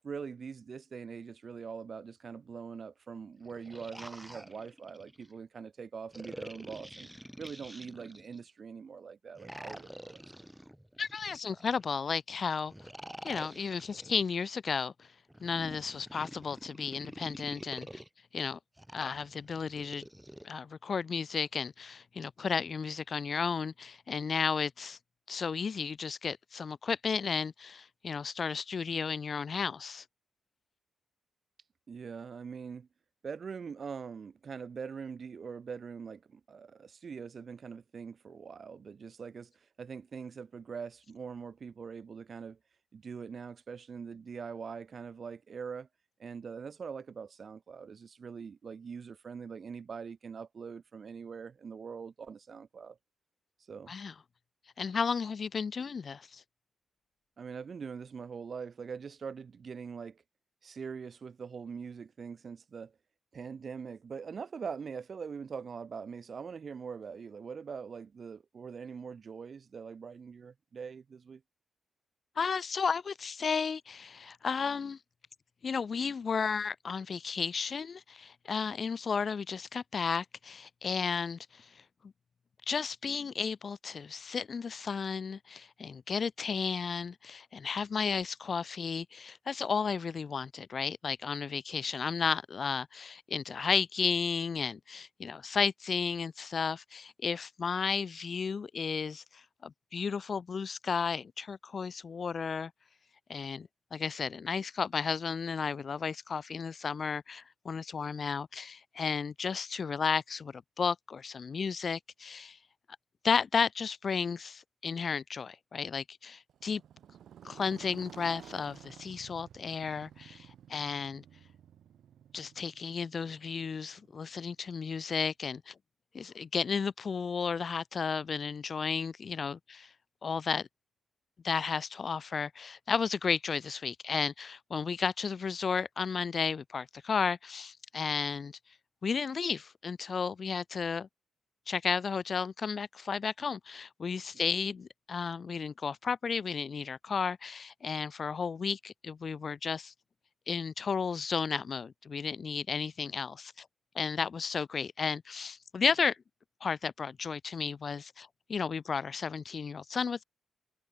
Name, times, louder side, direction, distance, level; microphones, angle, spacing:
voice 1, 0.0-7.1 7.4-10.2 31.9-32.9 33.2-42.6 42.9-45.9 46.2-53.0 53.7-53.9 57.4-60.2 60.6-62.9 63.3-71.4, right 6 dB, 40° right, 1.8 m, -43 dB
sound 1, 3.4-5.3 6.1-8.5 9.3-11.9 12.7-14.3 15.3-18.1 18.8-20.4, equal, 5° right, 0.6 m, -48 dB
voice 2, 11.0-12.7 13.2-15.1 15.4-18.0 18.3-18.6 18.9-20.0 20.4-25.0 25.3-30.0 53.9-54.1 54.8-56.4 72.4-75.0 75.6-81.7 82.7-102.7 103.3-112.6 113.2-116.8 117.4-121.2 122.3-125.7 126.1-129.9 130.2-130.7 131.4-138.6 139.0-141.1 141.7-149.9 150.5-153.7 153.9-156.2 156.6-160.2, left 5 dB, 40° left, 0.5 m, -33 dB
Motorcycle, 116.5-124.5, right 9 dB, 80° right, 1.2 m, -53 dB
wide cardioid pair, 150°, 0 cm